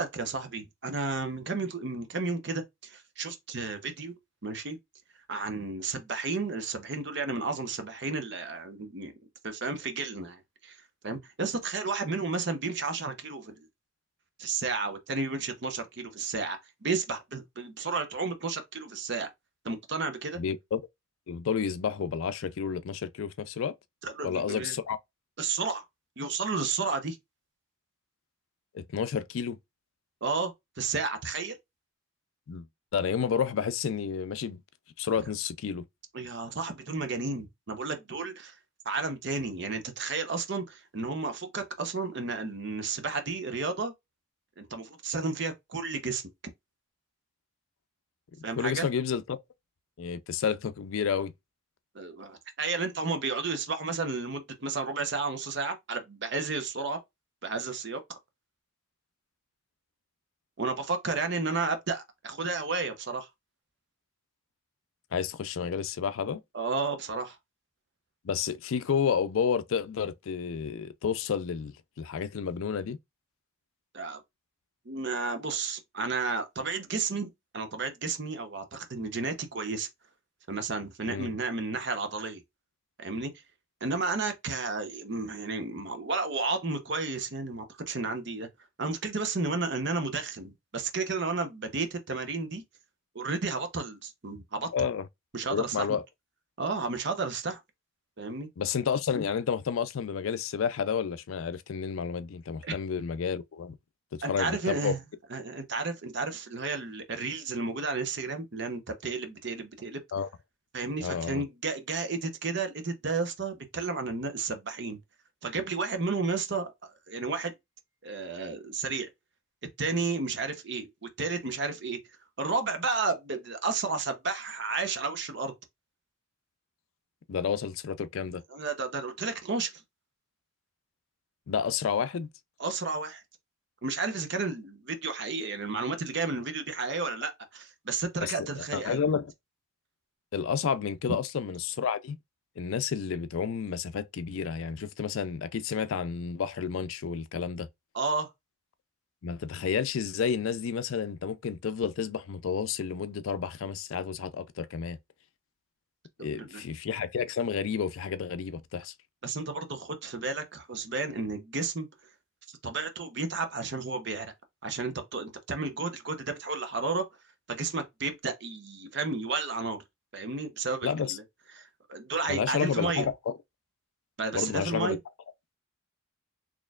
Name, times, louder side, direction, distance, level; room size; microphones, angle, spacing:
voice 1, 0.0-4.2 4.4-4.8 5.3-9.1 9.4-10.8 11.0-13.7 14.4-19.3 19.6-20.4 24.0-24.7 25.4-25.9 26.2-27.2 30.2-31.6 36.1-38.5 38.9-43.9 44.6-46.2 48.4-48.9 51.9-57.0 57.4-58.0 60.6-63.3 66.5-67.4 73.9-74.2 74.9-79.9 80.5-82.4 83.0-83.3 83.8-88.5 88.8-92.6 93.1-94.7 95.3-95.9 96.6-97.6 98.2-98.5 102.6-102.7 104.2-105.0 105.3-110.0 110.7-115.0 115.4-116.7 117.1-117.5 118.0-119.1 119.8-122.0 122.4-125.5 128.5-129.8 132.6-133.2 133.8-139.0 141.1-141.2 147.9-148.3 156.3-156.6 159.2-161.9 162.6-164.3 164.6-167.0 167.5-169.8 170.1-171.2 171.5-173.1 174.2-175.0, right 4 dB, 55° right, 0.7 m, -32 dB
voice 2, 20.4-20.8 21.3-23.7 24.2-25.0 28.7-29.6 32.5-32.6 32.9-34.6 35.0-35.8 48.6-49.4 50.0-51.3 65.1-66.4 68.2-73.0 81.1-81.3 94.7-95.1 95.5-96.0 98.6-103.8 104.1-104.9 110.1-110.3 111.0-111.4 127.3-128.4 131.5-132.3 138.2-139.3 140.3-142.2 142.6-147.7 149.2-155.0 156.2-158.9 170.8-171.2 172.3-173.4 174.3-175.0, left 7 dB, 70° left, 0.4 m, -30 dB
4.1 x 3.0 x 2.3 m
head